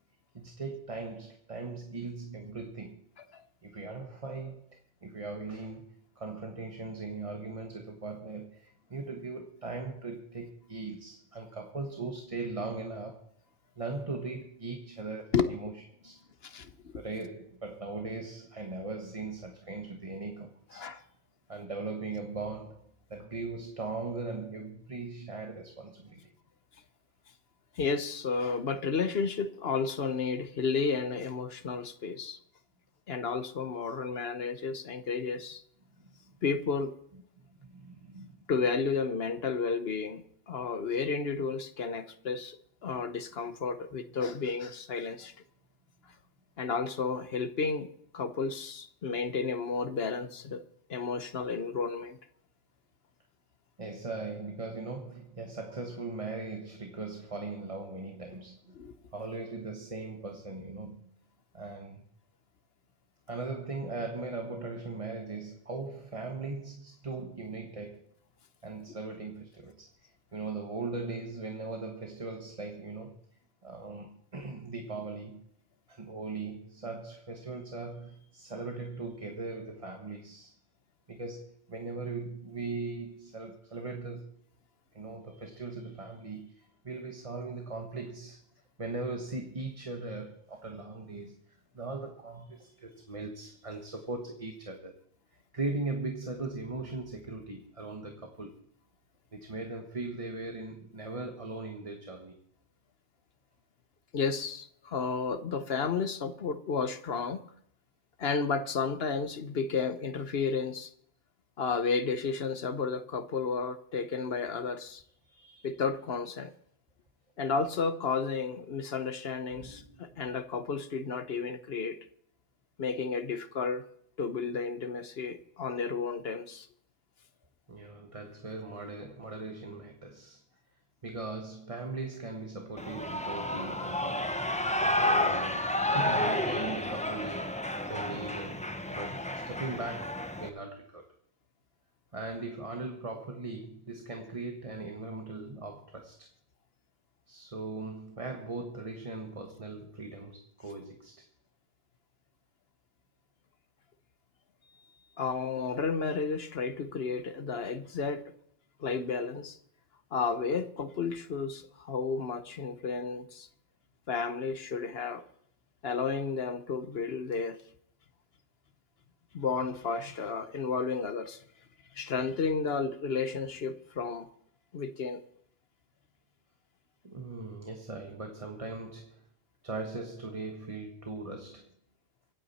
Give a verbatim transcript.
It's take times. Times heals everything. If you have a fight, if you have any confrontations, any arguments with a partner, you need to give time to take heals. And couples who stay long enough learn to read each other emotions. Rare, but nowadays I never seen such kinds with any couples. And developing a bond that grows stronger and every shared responsibility. Yes, uh, but relationship also need healthy and emotional space. And also modern marriages encourages people to value the mental well-being, uh, where individuals can express uh, discomfort without being silenced, and also helping couples maintain a more balanced emotional environment. Yes, I, because you know, a successful marriage requires falling in love many times, always with the same person, you know. And another thing I admire about traditional marriage is how families still united and celebrating festivals. You know, the older days, whenever the festivals like, you know, um, Deepavali and Holi, such festivals are celebrated together with the families. Because whenever we, we cel- celebrate the, you know, the festivals with the family, we'll be solving the conflicts. Whenever we see each other after long days, the- all the conflicts gets melts and supports each other, creating a big circle's emotion security around the couple, which made them feel they were in never alone in their journey. Yes, uh, the family support was strong, and but sometimes it became interference, uh, where decisions about the couple were taken by others without consent, and also causing misunderstandings, and the couples did not even create, making it difficult to build the intimacy on their own terms. You know, that's where moder- moderation matters. Because families can be supportive without being harsh, and encouraging the couple when needed, but stepping back when not required. And if handled properly, this can create an environmental of trust. So, where both tradition and personal freedoms coexist. Uh, modern marriages try to create the exact life balance, uh, where couple choose how much influence families should have, allowing them to build their bond first, uh, involving others, strengthening the relationship from within. Mm, yes, I. But sometimes choices today feel too rushed.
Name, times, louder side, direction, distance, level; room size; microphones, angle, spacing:
voice 1, 0.3-3.0 3.6-13.3 13.8-15.7 16.0-16.2 16.9-20.9 21.5-26.3 36.0-36.4 37.4-38.4 43.4-43.5 53.8-58.8 59.1-61.1 61.5-62.0 63.3-68.1 68.6-73.2 73.6-75.5 75.9-80.5 81.1-84.4 84.9-88.4 88.8-94.9 95.5-98.6 99.3-102.4 115.2-115.7 119.5-120.2 127.7-130.4 131.0-134.3 135.0-137.6 137.9-141.1 142.1-146.3 147.3-151.2 177.0-179.2 179.6-181.7, right 3 dB, 30° right, 1.3 m, -39 dB
voice 2, 16.4-16.9 20.7-21.0 27.7-32.4 33.1-35.6 36.4-36.9 38.5-42.6 42.8-45.3 46.6-50.6 50.9-52.2 58.7-58.9 104.1-107.4 108.2-110.9 111.6-115.0 115.6-116.5 117.4-122.0 122.8-123.8 124.2-126.7 155.2-158.2 158.8-159.6 160.1-163.5 164.1-165.2 165.8-167.6 169.3-171.4 171.9-174.3 174.7-175.2, left 5 dB, 65° left, 1.2 m, -32 dB
Shout / Cheering, 132.8-140.5, left 1 dB, 5° left, 0.8 m, -31 dB
24.5 x 8.7 x 4.2 m
omnidirectional pair, 1.2 m